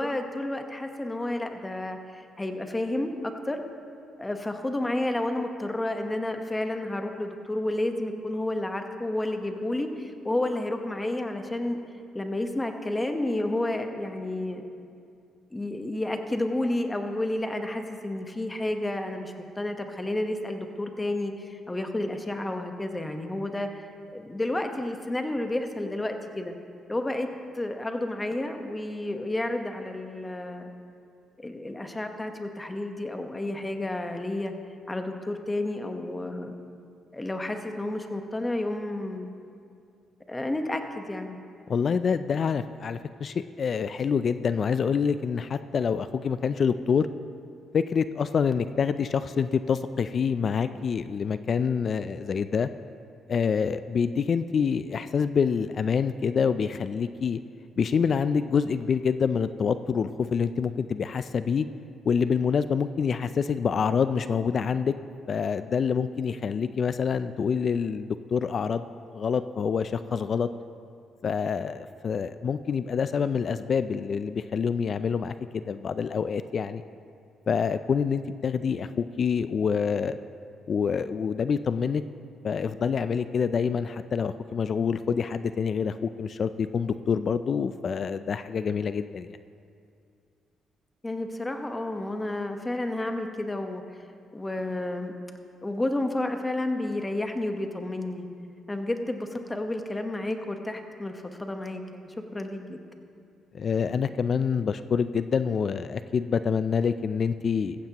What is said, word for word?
هو طول الوقت حاسة إن هو لأ، ده هيبقى فاهم أكتر، آآ فاخده معايا لو أنا مضطرة إن أنا فعلًا هاروح لدكتور ولازم يكون هو اللي عارفه وهو اللي جايبه لي وهو اللي هيروح معايا علشان لمّا يسمع الكلام ي هو يعني ي يأكّده لي أو يقول لي لأ أنا حاسس إن في حاجة أنا مش مقتنع، طب خلّينا نسأل دكتور تاني أو ياخد الأشعة وهكذا يعني، هو ده دلوقتي السيناريو اللي بيحصل دلوقتي كده، اللي هو بقيت آخده معايا ويعرض على ال ال الأشعة بتاعتي والتحاليل دي أو أي حاجة ليّا على دكتور تاني أو لو حاسس إن هو مش مقتنع يقوم آآ نتأكد يعني. والله ده ده على ف على فكرة شيء آه، حلو جدًا، وعايز أقول لِك إن حتى لو أخوكِ ما كانش دكتور، فكرة أصلًا إنِّك تاخدي شخص أنتِ بتثقي فيه معاكِ لمكان آه، زي ده، آآ بيدّيكِ أنتِ إحساس بالأمان كده، وبيخلّيكِ بيشيل من عندِك جزء كبير جدًا من التوتر والخوف اللي أنتِ ممكن تبقي حاسة بيه، واللي بالمناسبة ممكن يحسّسِك بأعراض مش موجودة عندِك، فده اللي ممكن يخلّيكِ مثلًا تقولي للدكتور أعراض غلط، فهو يشخّص غلط. ف فممكن يبقى ده سبب من الأسباب اللي اللي بيخلّيهم يعملوا معاكِ كده في بعض الأوقات يعني، فكون إن أنتِ بتاخدي أخوكِ و و وده بيطمنِّك، فافضلي اعملي كده دايمًا حتى لو أخوكِ مشغول، خدي حد تاني غير أخوكِ مش شرط يكون دكتور برضه، فده حاجة جميلة جدًا يعني. يعني بصراحة آه، ما هو أنا فعلًا هاعمل كده و و وجودهم ف فعلًا بيريحني وبيطمني. أنا بجد اتبسطت أوي بالكلام معاك وارتحت من الفضفضة معاك يعني، شكرًا ليك جدًا. آآ أنا كمان باشكرِك جدًا، وأكيد باتمنى لِك إن أنتِ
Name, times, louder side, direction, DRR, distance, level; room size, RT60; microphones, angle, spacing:
voice 1, 0.0-3.7 4.2-11.8 12.1-14.6 15.5-23.7 24.1-26.5 26.9-27.3 27.5-30.7 31.4-34.5 34.9-36.6 37.1-39.3 40.3-41.4 91.0-93.8 94.3-95.1 95.6-98.3 98.7-102.8, left 1 dB, 15° left, 5 dB, 1.1 m, -31 dB
voice 2, 41.7-47.1 47.7-52.7 53.3-57.4 57.8-61.7 62.1-64.9 65.3-68.9 69.1-70.5 71.2-76.8 77.5-80.2 80.7-82.0 82.4-89.4 103.5-107.8, left 6 dB, 50° left, 12 dB, 0.3 m, -26 dB
15.0 x 15.0 x 2.9 m, 2.4 s
cardioid pair, 90°, 0 cm